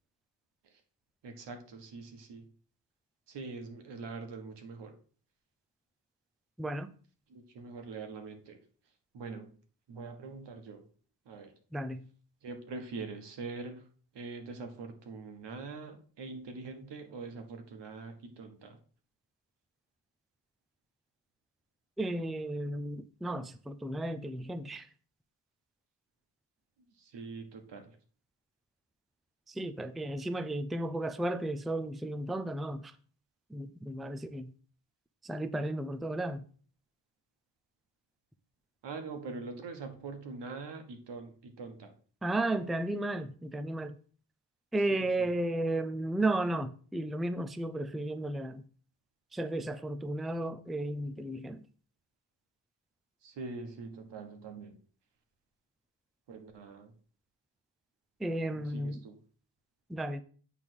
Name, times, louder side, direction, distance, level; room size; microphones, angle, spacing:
voice 1, 1.2-2.5 3.3-5.0 7.3-8.6 9.1-9.5 9.9-10.8 11.2-11.5 12.4-13.9 14.1-18.8 27.0-27.9 38.8-41.9 44.9-45.0 53.2-54.7 56.3-56.9 58.5-59.2, right 4 dB, 85° right, 1.6 m, -43 dB
voice 2, 6.6-6.9 11.7-12.1 22.0-24.9 29.5-32.9 33.5-34.5 35.2-36.4 42.2-44.0 44.7-48.6 49.3-51.6 58.2-59.0 59.9-60.2, right 1 dB, ahead, 0.4 m, -34 dB
8.8 x 3.5 x 6.2 m
cardioid pair, 105°, 41 cm